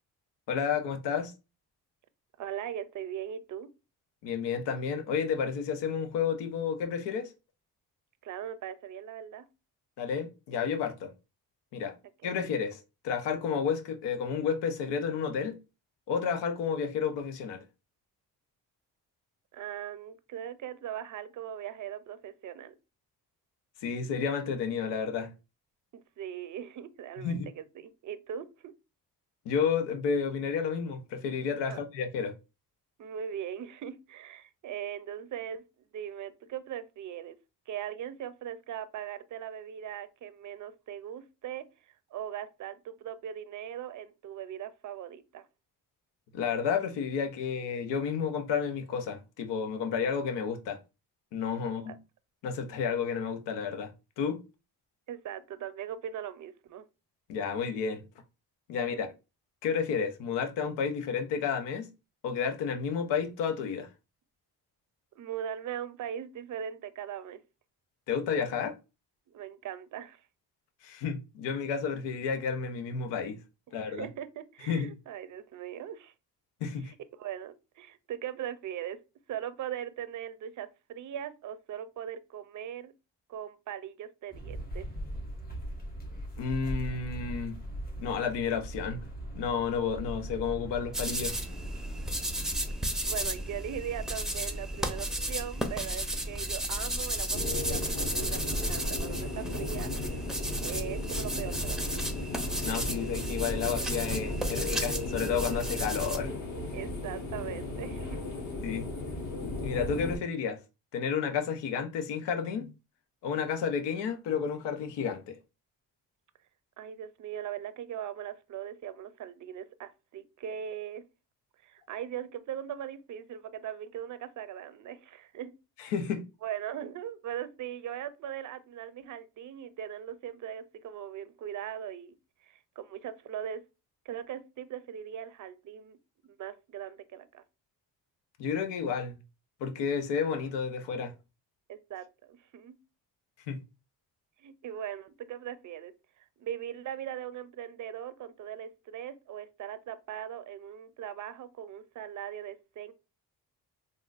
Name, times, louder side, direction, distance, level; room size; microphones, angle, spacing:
voice 1, 0.5-1.3 4.2-7.3 10.0-11.1 11.7-11.9 12.2-15.6 16.1-17.6 23.8-25.3 27.2-27.5 29.5-32.3 46.3-50.8 51.3-52.0 52.4-53.9 54.2-54.4 57.3-58.0 58.7-59.1 59.6-61.9 62.2-63.9 68.1-68.8 70.8-73.4 73.7-74.1 74.7-75.0 76.6-76.9 86.4-87.6 88.0-89.0 89.3-91.3 102.6-106.3 108.6-108.9 109.6-110.6 110.9-112.7 113.2-115.4 125.8-126.2 138.4-139.1 139.6-141.1 143.5-143.6, left 6 dB, 90° left, 0.7 m, -31 dB
voice 2, 2.4-3.7 8.2-9.5 19.5-22.7 25.9-28.7 31.7-31.8 33.0-35.6 35.9-37.4 37.7-45.5 51.9-52.0 55.1-56.9 58.9-59.1 65.2-67.4 69.3-70.3 73.7-76.1 76.8-79.0 79.3-82.9 83.3-84.9 93.0-97.9 98.2-100.3 100.6-101.9 106.7-108.3 116.8-121.0 121.6-125.5 125.8-125.9 126.4-133.6 134.0-136.0 136.2-137.4 141.7-142.8 144.4-152.9, right 10 dB, 50° right, 0.5 m, -40 dB
sound 1, 84.3-92.7, equal, 20° left, 1.2 m, -40 dB
sound 2, 90.9-106.2, right 1 dB, ahead, 0.6 m, -33 dB
diseño de ambiente Paraguaná, 97.3-110.2, left 2 dB, 45° left, 1.3 m, -36 dB
3.5 x 2.5 x 2.5 m
cardioid pair, 70°, 41 cm